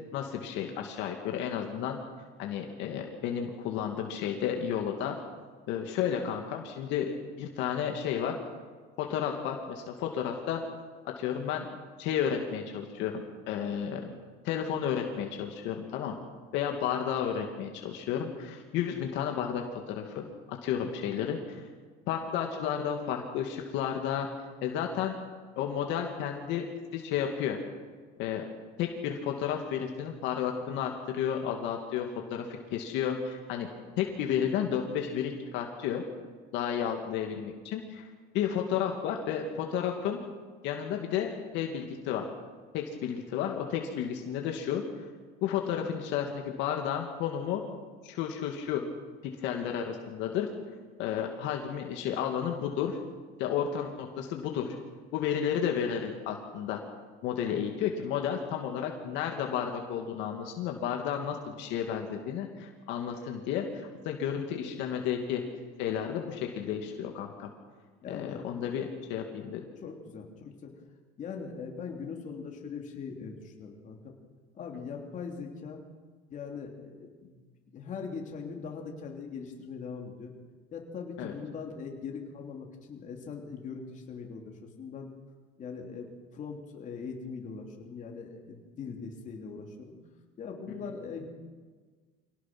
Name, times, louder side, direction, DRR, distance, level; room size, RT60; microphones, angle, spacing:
voice 1, 0.1-2.0 2.4-5.2 5.7-7.1 7.4-8.4 9.0-10.6 11.0-14.1 14.4-16.1 16.5-21.6 22.1-24.3 24.6-25.2 25.6-26.7 26.9-27.6 28.2-28.4 28.8-33.7 34.0-36.0 36.5-38.1 38.3-40.2 40.6-42.3 42.7-44.8 45.4-47.6 48.0-48.8 49.2-50.5 51.0-53.0 53.4-54.8 55.1-56.8 57.2-65.4 65.8-67.5 68.1-69.6 81.2-81.3 90.8-90.9, left 8 dB, 70° left, 3 dB, 2.3 m, -32 dB
voice 2, 68.0-68.7 69.8-70.7 71.2-74.1 74.5-75.8 76.3-77.4 77.7-80.3 80.7-85.1 85.6-86.1 86.3-90.0 90.4-91.3, left 5 dB, 40° left, 1 dB, 3.2 m, -41 dB
24.5 x 18.0 x 6.1 m, 1.5 s
cardioid pair, 130°, 19 cm